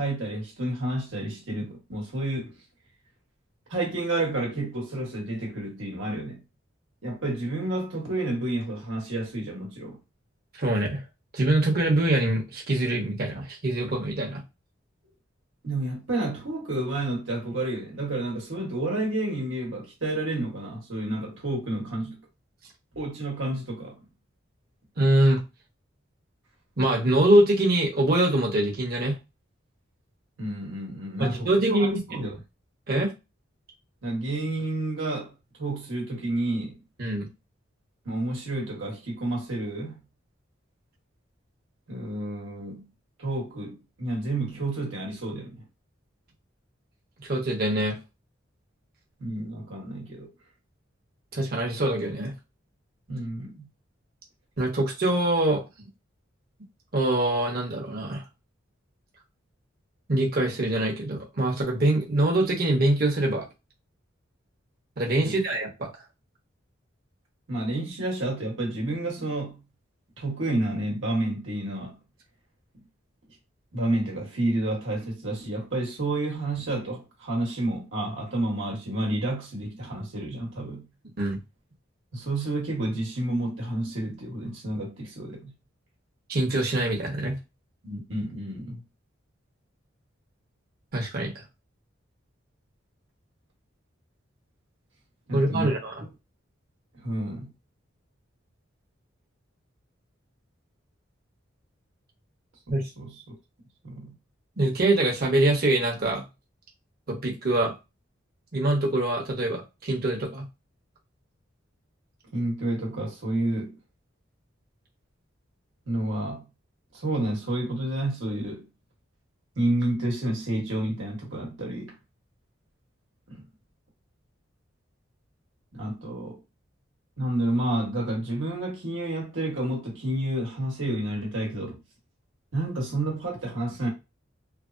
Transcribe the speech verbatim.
えたり人に話したりしてる、もうそういう体験があるから結構スラスラ出てくるっていうのもあるよね。やっぱり自分が得意な分野ほど話しやすいじゃん、もちろん。そうね。自分の得意な分野に引きずるみたいな、引きずり込むみたいな。でもやっぱりなんかトークが上手いのって憧れるよね。だからなんかそういうのってお笑い芸人見れば鍛えられるのかな、そういうなんかトークの感じとか、お家の感じとか。うーん。まあ、能動的に覚えようと思ったらできんだね。うんうんうん。まあ、自動的に見てる。えなんか芸人がトークするときに、うん。面白いとか引き込ませる、うーん、トークには全部共通点ありそうだよね。共通点ね。うん、わかんないけど。確かにありそうだけどね。うん。なんか特徴を、なんだろうな。理解するじゃないけど、まあ、それ勉能動的に勉強すれば、ただ練習だよ、やっぱ。まあ練習だし、あとやっぱり自分がその得意なね、場面っていうのは、場面というかフィールドは大切だし、やっぱりそういう話だと話も、あ、頭もあるし、まあリラックスできて話せるじゃん、多分。うん。そうすると結構自信も持って話せるっていうことにつながっていきそうだよね。緊張しないみたいなね。うんうんうん。確かに。それもあるな。うん。そうそうそうそう。で、ケイタが喋りやすいなんかトピックは、今のところは例えば筋トレとか。筋トレとかそういうのは、そうね、そういうことじゃない、そういう人間としての成長みたいなとこだったり、あと、なんだろう、まあ、だから自分が金融やってるからもっと金融話せるようになりたいけど、なんかそんなパッて話せない。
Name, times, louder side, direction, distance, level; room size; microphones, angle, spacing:
voice 1, 0.0-2.6 3.7-6.4 7.0-10.0 15.6-22.2 22.9-24.0 30.4-32.4 34.0-35.3 35.6-36.7 38.0-40.0 41.9-42.9 43.2-45.7 49.2-50.3 53.1-53.7 65.2-65.4 67.5-69.6 70.2-72.0 72.7-72.8 73.7-80.9 82.1-85.5 87.8-88.8 95.3-95.8 96.0-96.1 96.9-97.5 102.7-103.3 103.8-104.1 112.3-113.8 115.9-116.4 116.9-118.7 119.5-122.0 123.3-123.4 125.7-126.4 127.2-131.8 132.5-133.9, right 1 dB, 75° right, 1.2 m, -30 dB
voice 2, 10.6-11.0 11.3-14.4 25.0-25.4 26.8-29.2 31.2-31.9 32.9-33.1 37.0-37.3 47.2-48.0 51.3-52.3 54.6-55.9 56.9-58.2 60.1-63.4 65.0-65.9 81.2-81.4 86.3-87.3 90.9-91.3 95.3-95.9 102.7-102.8 104.6-106.2 107.1-107.7 108.5-110.4, right 1 dB, 50° right, 1.0 m, -24 dB
3.2 x 2.0 x 2.6 m
head